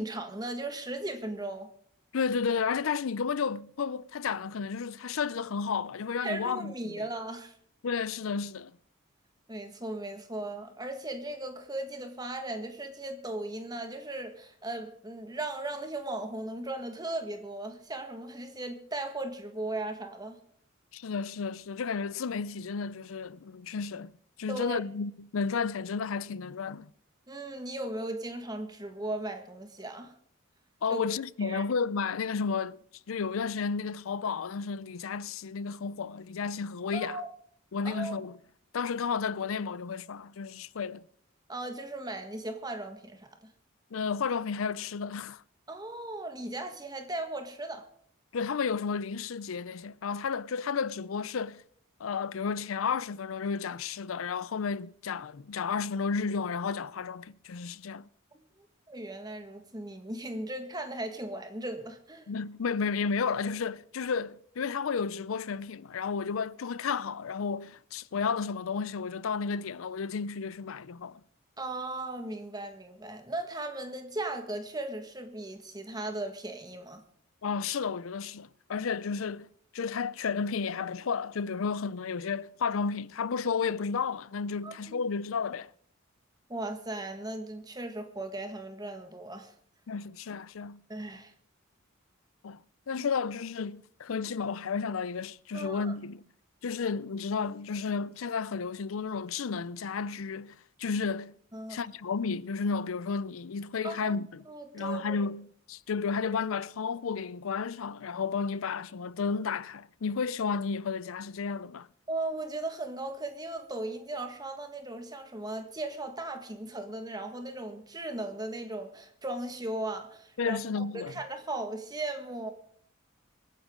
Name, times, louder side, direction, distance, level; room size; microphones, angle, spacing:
voice 1, 0.0-1.7 6.2-7.5 9.5-20.4 24.5-24.8 27.3-30.1 30.9-31.0 31.4-31.6 36.9-37.3 37.8-38.2 41.5-43.5 45.7-47.9 58.9-62.3 71.6-77.0 84.6-85.1 86.5-89.5 90.9-91.3 93.0-93.1 95.5-95.9 101.5-101.8 103.8-104.2 104.5-105.3 112.1-122.5, right 2 dB, 20° right, 1.7 m, -37 dB
voice 2, 2.1-6.9 7.8-8.7 20.9-24.1 24.4-26.9 30.8-32.8 33.1-37.2 37.7-38.3 38.7-41.0 43.9-45.4 48.3-51.6 52.0-58.1 62.3-71.2 77.4-79.5 79.7-85.7 89.9-90.8 92.4-92.6 92.9-96.2 96.6-101.3 101.7-104.4 104.7-111.9 120.4-121.1, left 5 dB, 80° left, 0.5 m, -32 dB
24.0 x 10.0 x 3.8 m
head